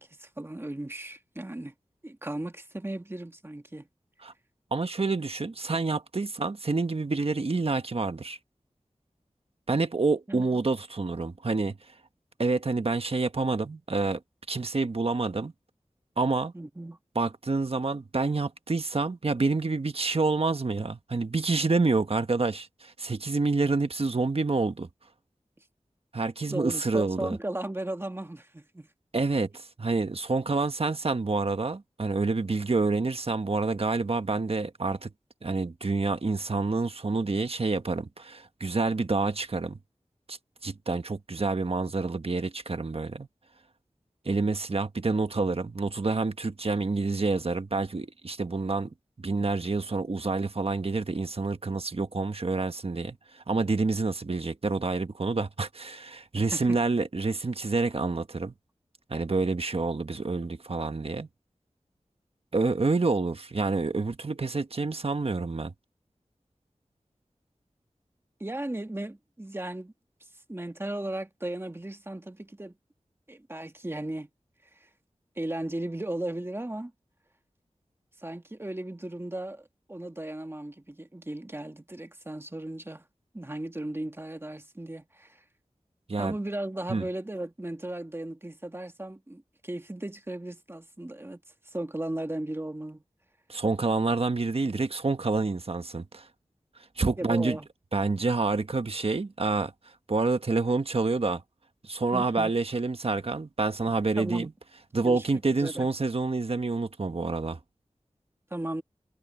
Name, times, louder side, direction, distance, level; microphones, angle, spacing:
voice 1, 0.0-1.7 2.0-3.9 10.3-10.5 16.5-17.0 26.5-28.9 56.4-56.8 68.4-69.9 70.5-72.7 73.3-74.3 74.8-74.9 75.3-76.9 78.2-83.0 83.3-85.4 86.2-91.4 91.6-93.0 97.2-97.7 102.1-102.5 103.9-104.5 105.0-105.2 105.6-105.9 108.5-108.8, right 1 dB, 20° right, 1.8 m, -36 dB
voice 2, 4.7-8.4 9.7-11.8 12.4-14.2 14.5-15.5 16.2-16.5 17.1-24.9 26.1-27.4 29.1-35.1 35.4-39.8 40.3-40.4 40.6-43.3 44.2-58.5 59.1-61.3 62.5-65.7 86.1-86.3 86.9-87.1 93.5-96.3 97.0-97.6 97.9-99.7 100.1-101.4 101.8-104.5 104.9-107.6, right 3 dB, 55° right, 1.4 m, -28 dB
wide cardioid pair, 65°, 12 cm